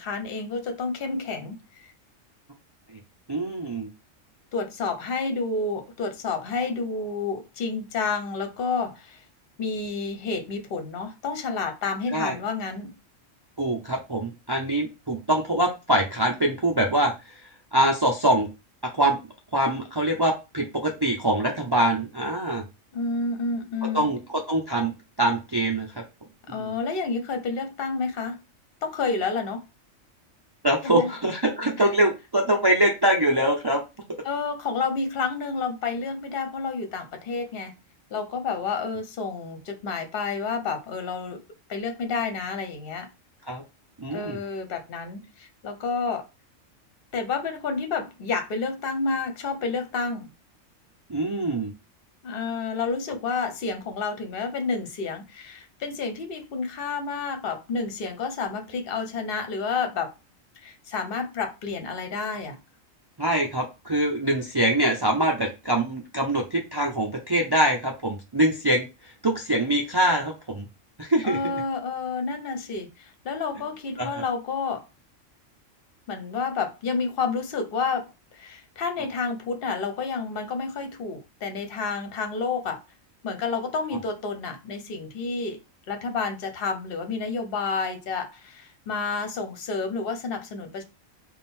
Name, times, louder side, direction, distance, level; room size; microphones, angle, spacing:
voice 1, 0.0-1.6 4.5-9.2 9.6-12.9 22.9-24.1 26.5-28.4 28.8-29.6 30.8-31.1 31.8-31.9 34.2-37.7 38.1-41.4 41.7-43.1 44.1-46.2 47.1-50.3 52.2-60.1 60.6-62.6 71.2-74.8 76.1-78.1 78.3-82.8 83.2-85.6 85.9-90.8, left 4 dB, 50° left, 0.9 m, -30 dB
voice 2, 3.3-3.9 12.1-12.4 13.6-17.4 17.7-18.5 18.8-19.2 19.5-22.6 23.9-24.9 25.2-26.0 26.6-26.7 30.6-33.8 43.5-43.6 44.0-44.4 51.1-51.7 63.2-70.7 71.0-71.5 74.0-74.2, right 1 dB, 35° right, 0.3 m, -24 dB
3.6 x 2.4 x 4.2 m
omnidirectional pair, 1.3 m